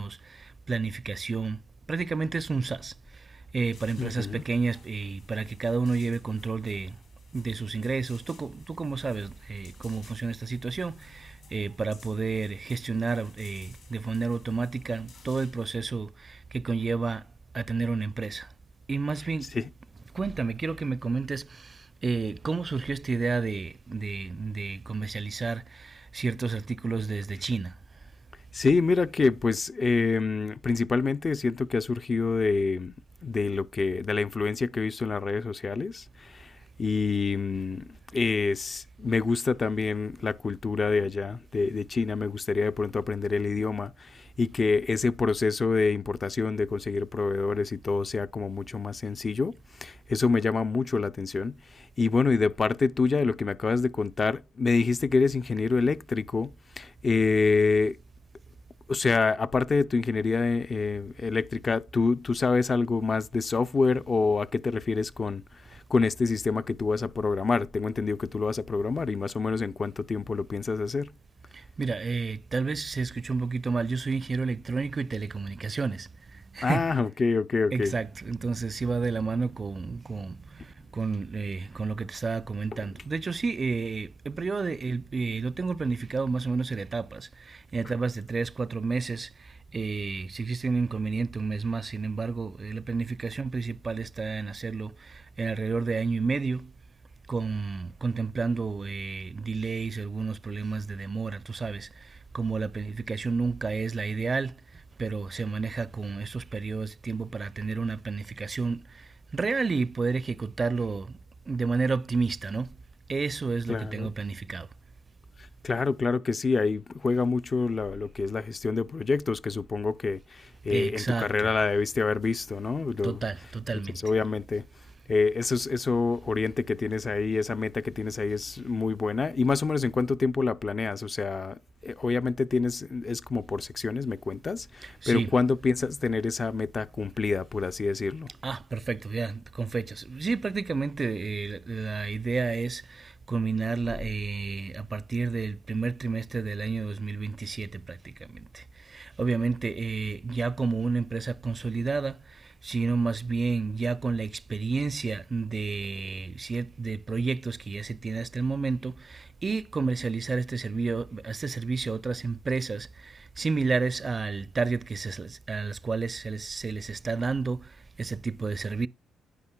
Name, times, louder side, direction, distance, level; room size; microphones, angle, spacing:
voice 1, 0.0-1.6 1.9-2.9 3.5-7.0 7.3-17.2 17.5-18.5 18.9-19.5 20.1-27.7 71.8-76.9 77.7-80.6 80.9-89.3 89.7-96.7 97.3-101.9 102.3-104.6 105.0-109.0 109.3-111.1 111.5-112.7 113.1-114.7 120.7-121.5 123.0-124.0 134.8-135.3 138.4-148.6 148.9-152.2 152.6-167.7 168.0-168.9, right 4 dB, 35° right, 0.4 m, -30 dB
sound 1, 3.6-15.8, left 6 dB, 70° left, 2.9 m, -57 dB
voice 2, 4.0-4.4 19.5-19.7 28.5-32.9 33.2-36.5 36.8-58.0 58.9-71.1 76.6-77.9 113.7-114.1 115.6-123.2 124.0-124.7 125.1-138.3, left 4 dB, 35° left, 0.3 m, -27 dB
9.8 x 9.2 x 2.2 m
cardioid pair, 90°, 0 cm